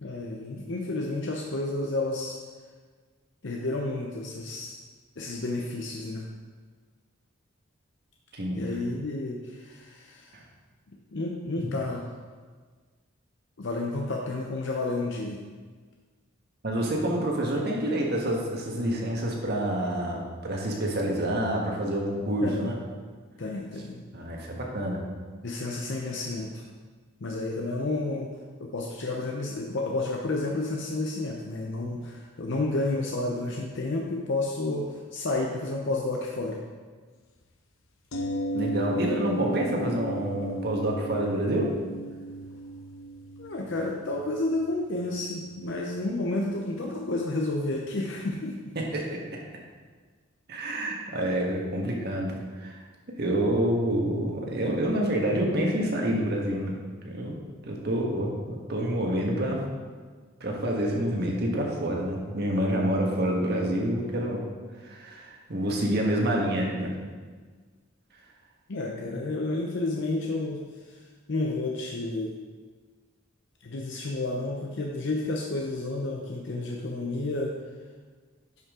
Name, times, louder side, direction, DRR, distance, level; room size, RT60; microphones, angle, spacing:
voice 1, 0.0-2.4 3.4-4.8 5.2-6.3 8.5-10.4 11.1-12.1 13.6-15.4 22.4-22.7 23.4-24.0 25.4-26.6 27.2-28.3 28.6-36.6 43.4-48.6 68.7-71.0 71.3-72.4 73.6-77.5, left 2 dB, 60° left, 0 dB, 0.7 m, -31 dB
voice 2, 16.6-22.7 24.1-25.0 38.5-41.7 48.7-49.2 50.5-52.3 52.6-52.8 53.2-56.8 57.0-57.3 57.6-59.6 60.4-64.4 64.8-66.9 69.0-69.2, right 1 dB, 50° right, -1 dB, 1.4 m, -27 dB
sound 1, 38.1-48.0 48.3-48.4, right 1 dB, 85° left, 0.9 m, -37 dB
10.5 x 5.5 x 3.7 m, 1.5 s
head